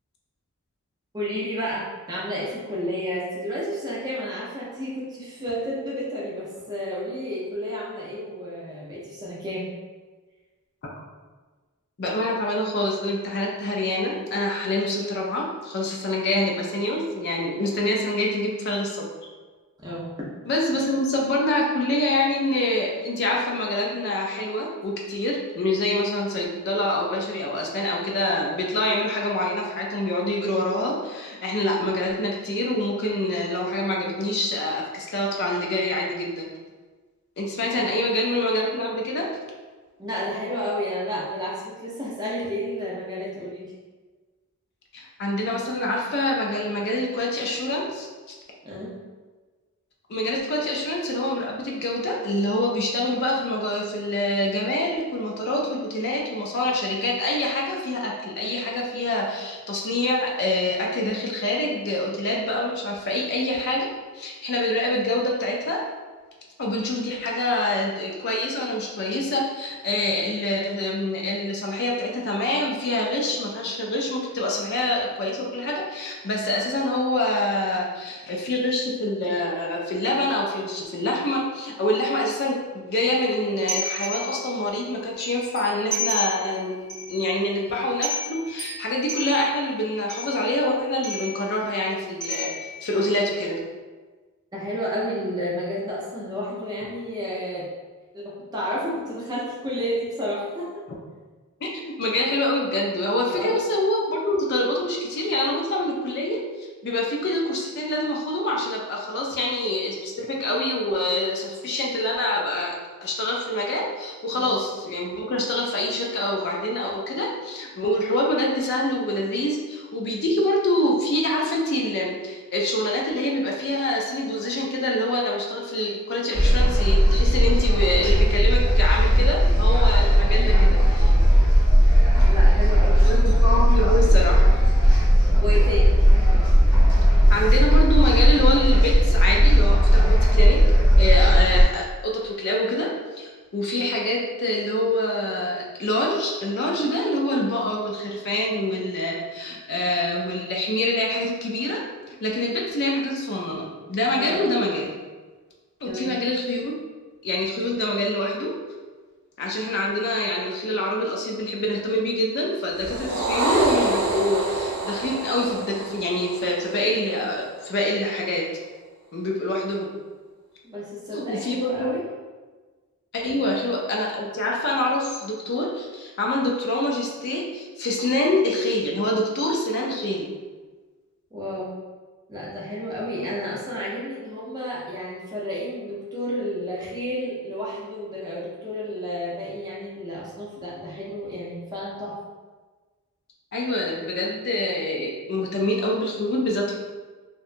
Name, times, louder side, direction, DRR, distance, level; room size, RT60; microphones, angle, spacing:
voice 1, 1.1-9.7 17.6-17.8 19.8-20.3 37.8-37.9 40.0-43.7 48.6-48.9 94.5-97.7 98.1-100.9 103.3-103.5 114.3-114.5 130.4-130.6 132.2-133.1 135.3-135.9 154.2-154.4 155.8-156.1 170.6-172.0 173.2-173.6 181.3-181.7 182.3-192.2, equal, 20° right, -5 dB, 0.5 m, -31 dB
voice 2, 12.0-19.1 20.5-36.5 37.4-39.3 44.9-48.4 50.1-63.9 64.1-65.8 66.6-93.6 101.6-112.7 113.0-131.1 133.1-134.5 137.3-140.6 141.0-142.9 143.1-151.8 152.1-154.9 155.8-156.8 157.2-158.5 159.4-168.4 169.1-169.9 171.1-171.9 173.1-180.3 183.2-183.3 193.5-196.8, left 1 dB, 50° left, -1 dB, 0.4 m, -25 dB
sound 1, 83.7-84.6 85.2-86.6 86.9-87.2 87.6-87.7 88.0-89.6 90.1-90.5 91.0-91.6 92.2-93.0, left 1 dB, 20° left, 0.8 m, -31 dB
sound 2, 126.3-141.6, equal, 85° left, 0.9 m, -16 dB
sound 3, 162.8-167.4, right 2 dB, 75° right, 0.5 m, -27 dB
2.7 x 2.2 x 2.5 m, 1.3 s
head